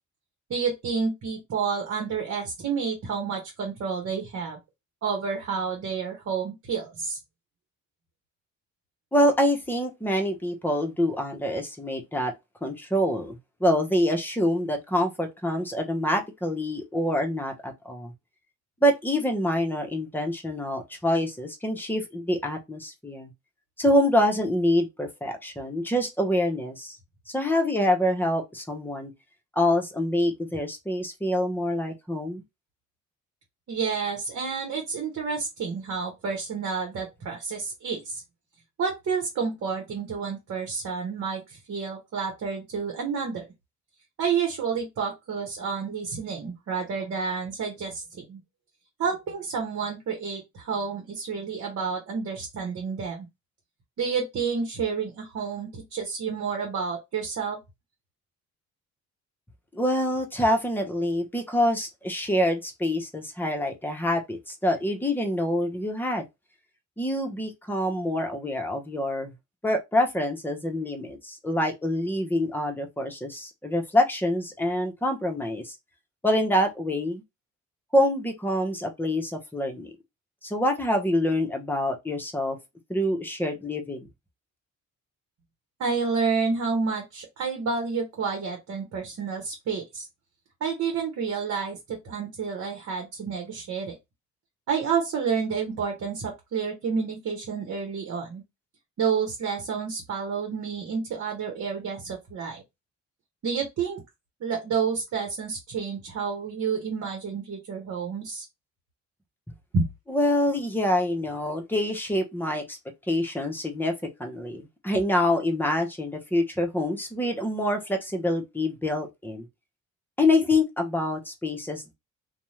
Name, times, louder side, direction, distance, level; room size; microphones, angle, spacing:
voice 1, 0.5-4.6 5.0-7.2 33.7-38.2 38.8-43.5 44.2-48.4 49.0-53.3 54.0-57.6 85.8-90.0 90.6-94.0 94.7-98.4 99.0-102.6 103.4-104.0 104.4-108.4 109.7-109.9, right 5 dB, 55° right, 1.1 m, -29 dB
voice 2, 9.1-12.3 12.6-18.1 18.8-23.3 23.8-27.0 27.3-29.1 29.6-32.4 59.7-66.2 67.0-69.3 69.6-75.8 76.2-77.2 77.9-79.9 80.4-82.6 82.9-84.1 110.1-112.8 113.1-113.9 114.2-119.5 120.2-121.9, left 1 dB, 5° left, 0.9 m, -26 dB
2.6 x 2.3 x 3.2 m
cardioid pair, 90°, 30 cm